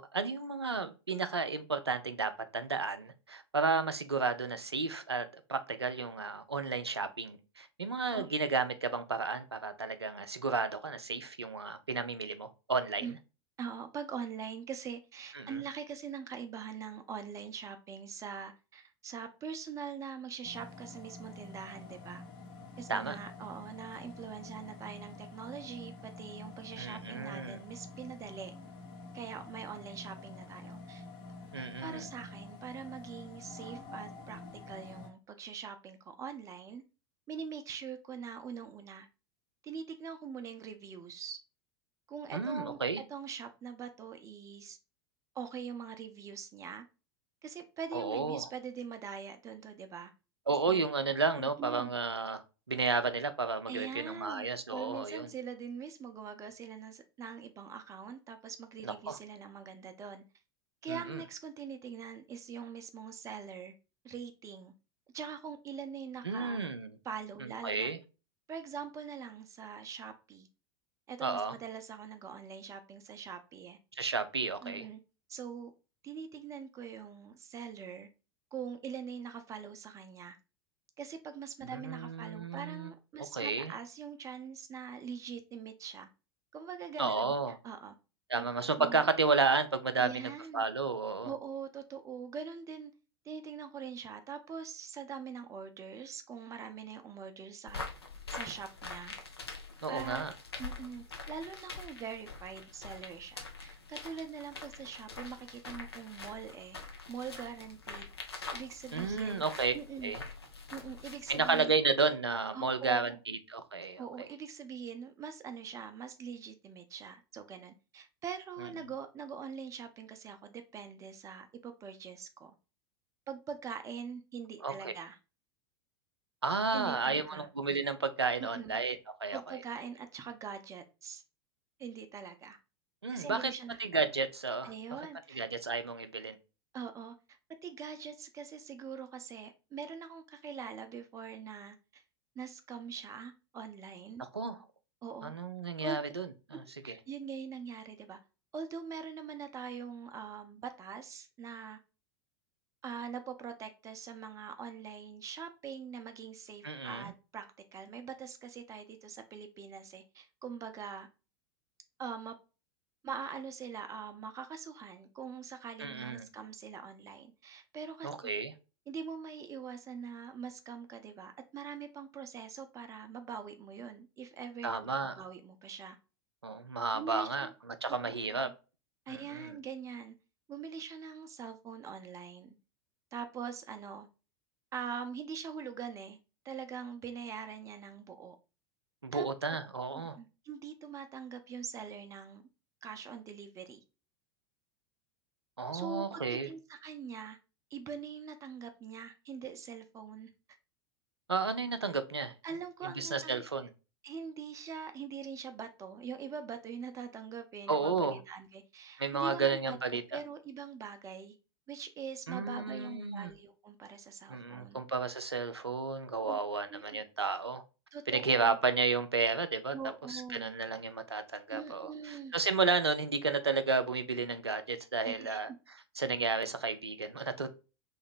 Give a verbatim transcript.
Ano yung mga pinakaimportanteng dapat tandaan para masigurado na safe at praktikal yung, ah, online shopping? May mga Hmm, ginagamit ka bang paraan para talagang, ah, sigurado ka na safe yung mga pinamimili mo online? hmm. Oo, 'pag online kasi ang Mm, laki kasi ng kaibahan ng online shopping sa sa personal na magsho-shop ka sa mismong tindahan, 'di ba? Kasi tama. nga oo, naiimpluwensyahan na tayo ng technology, pati yung pagsho-shopping Mm, natin mas pinadali, kaya may online shopping na tayo. Para mm. sa akin para maging safe at practical yung pagsho-shopping ko online, mini-make sure ko na unang-una, tinitignan ko muna yung reviews. Kung Hmm, etong okey. etong shop na 'ba 'to is okey yung mga reviews niya, kasi puwede yung reviews Oo. puwede din madaya dun 'to, 'di ba? Oo, Kasi yung ano lang 'no, parang, mm, ah, binayaran nila para mag-review ng ayan. maayos. Or Oo, minsan yun. sila din mismo gumagawa sila ng sa ng ibang account tapos magre-review Naku, sila ng maganda dun. Kaya ang mm. next kong tinitingnan is yung mismong seller rating, at saka kung ilan na yung Hmm, naka-follow lalo na okey. for example na lang sa Shopee, eto mas Oo, madalas ako nag-o-online shopping sa Shopee, eh. sa Shopee, okey. Mm. So, tinitignan ko yung seller kung ilan na yung naka-follow sa kanya. Kasi 'pag mas madami naka-follow Hmm, parang mas okey. mataas yung chance na legitimate siya. Kumbaga gano'n, Oo. oo. Tama, mas Tapos yung mapagkakatiwalaan 'pag madaming ayan, nagfo-follow, oo. oo, totoo. Gano'n din, tinitignan ko rin siya. Tapos sa dami ng orders, kung marami na yung umorder sa sa shop niya. Oo nga. Para mm, lalo na kung verified seller siya. Katulad na lang 'pag sa Shopee makikita mo kung mall, eh, mall guaranteed. Ibig Hmm, sabihin okey, mm, okey. mm, ibig May sabihin nakalagay na dun na mall oo, guaranteed, okey, oo, okey. ibig sabihin mas ano siya, mas legitimate siya, so gano'n. Pero Mm. nag-o nag-o-online shopping kasi ako depende sa ipo-purchase ko. 'Pag pagkain, hindi Okey. talaga, hindi Ah, ayaw mo talaga, nang bumili ng pagkain mm. online, okey, 'Pag okey. pagkain at saka gadgets, hindi talaga. Hmm, Kasi hindi ko bakit siya na pati gadgets, oo, bakit ayun, pati gadgets ayaw mong ibilin? oo. Pati gadgets kasi siguro kasi meron akong kakilala before na na-scam siya online, Naku, oo. anong nangyari Although dun? Oh, sige. yun nga yung nangyari, 'di ba? Although meron naman na tayong, um, batas na, ah, nagpoprotekta sa mga online shopping na maging safe Mm, at practical. May batas kasi tayo dito sa Pilipinas, eh. Kumbaga, ah, map maaano sila, ah, makakasuhan kung sakaling mm. ma-scam sila online. Pero kasi Okey. hindi mo maiiwasan na ma-scam ka, 'di ba? At marami pang proseso para mabawi mo 'yun, if ever na Tama, mababawi mo pa siya. oo, mahaba Bumili nga siya at tsaka mahirap. totoo, Mm, ayan ganyan. Bumili siya ng cellphone online, tapos ano, um, hindi siya hulugan, eh, talagang binayaran niya ng buo. buo na, Tapos oo. mm, hindi tumatanggap yung seller ng cash on delivery. So, Okey. pagdating sa kanya, iba na yung natanggap niya, hindi cellphone. Ah, ano yung natanggap niya? Alam ko ang Imbes na natang cellphone? hindi siya hindi rin siya bato, yung iba bato yung natatanggap, eh, Oo, nababalitaan ko, eh. may Hindi mga naman gano'n ngang bato, balita. pero ibang bagay, which is mababa yung Hmm, value kumpara sa mm, cellphone. kumpara sa cellphone, kawawa naman Oo, yung tao. totoo. Pinaghirapan niya yung pera, 'di ba, tapos Oo, gano'n na lang yung matatanggap, oo. mm. So, simula nun hindi ka na talaga bumibili ng gadgets dahil, Hindi, ah, sa nangyari sa kaibigan mo, natut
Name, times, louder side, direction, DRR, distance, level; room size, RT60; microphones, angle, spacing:
voice 1, 0.0-13.1 15.3-15.6 22.9-23.2 26.8-27.6 31.5-32.1 42.3-43.0 47.9-48.4 50.5-55.3 58.8-59.2 60.9-61.2 66.2-66.9 67.4-68.0 71.2-71.5 73.9-74.9 81.7-82.9 83.4-83.7 87.0-87.6 88.3-91.3 99.8-100.3 108.9-109.7 110.0-110.2 111.3-114.3 118.6-118.9 124.6-124.9 126.4-129.6 133.0-133.5 133.8-134.7 135.3-136.4 144.2-144.6 145.2-147.0 156.6-157.1 165.8-166.3 168.0-168.5 174.6-175.2 176.4-178.5 179.1-179.6 189.0-190.2 195.6-196.5 201.3-202.3 202.8-203.7 207.7-208.2 209.0-210.2 212.3-213.3 214.3-217.6 218.1-219.7 220.1-225.5 226.0-227.5, right 4 dB, 85° right, 10 dB, 0.4 m, -32 dB
voice 2, 13.6-22.2 22.8-28.5 29.1-31.1 31.8-34.4 34.7-36.8 37.3-39.1 39.6-41.4 42.1-42.8 43.1-44.8 45.3-46.9 47.4-50.1 50.7-50.8 51.4-51.9 53.7-60.2 60.8-63.7 64.0-64.7 65.1-66.6 67.0-67.9 68.5-70.5 71.1-73.8 74.6-75.0 75.3-75.7 76.0-78.1 78.5-80.4 81.0-86.1 86.5-87.3 87.6-87.9 88.4-89.0 90.0-90.6 91.2-92.9 93.2-97.9 98.3-99.2 99.9-100.2 100.6-106.8 107.1-108.1 108.5-109.4 109.7-110.2 110.7-111.7 112.5-113.2 114.0-122.5 123.3-125.2 126.7-127.5 128.4-128.8 129.3-131.2 131.8-132.6 133.1-133.8 134.6-135.4 136.7-137.2 137.6-142.0 142.4-144.3 145.0-145.3 145.8-146.0 146.5-148.2 148.5-151.8 152.8-157.5 157.7-161.1 162.0-162.3 163.0-168.3 168.9-176.0 176.9-177.5 178.1-178.5 179.1-180.2 180.5-182.6 183.1-184.1 184.7-186.2 186.4-188.4 189.1-189.2 189.9-192.4 192.8-193.8 195.7-197.4 197.7-200.3 202.4-203.4 204.0-209.8 210.1-211.4 211.7-214.8 216.2-216.4 216.7-217.0 217.9-218.6 219.7-220.5 221.5-222.3 225.0-225.6, right 7 dB, 25° right, 8 dB, 0.6 m, -43 dB
sound 1, 20.4-35.1, left 3 dB, 40° left, 0.7 m, -48 dB
sound 2, 97.7-111.6, left 3 dB, 80° left, 0.8 m, -45 dB
3.2 x 2.9 x 4.0 m, 0.32 s
figure-of-eight pair, 85°, 13 cm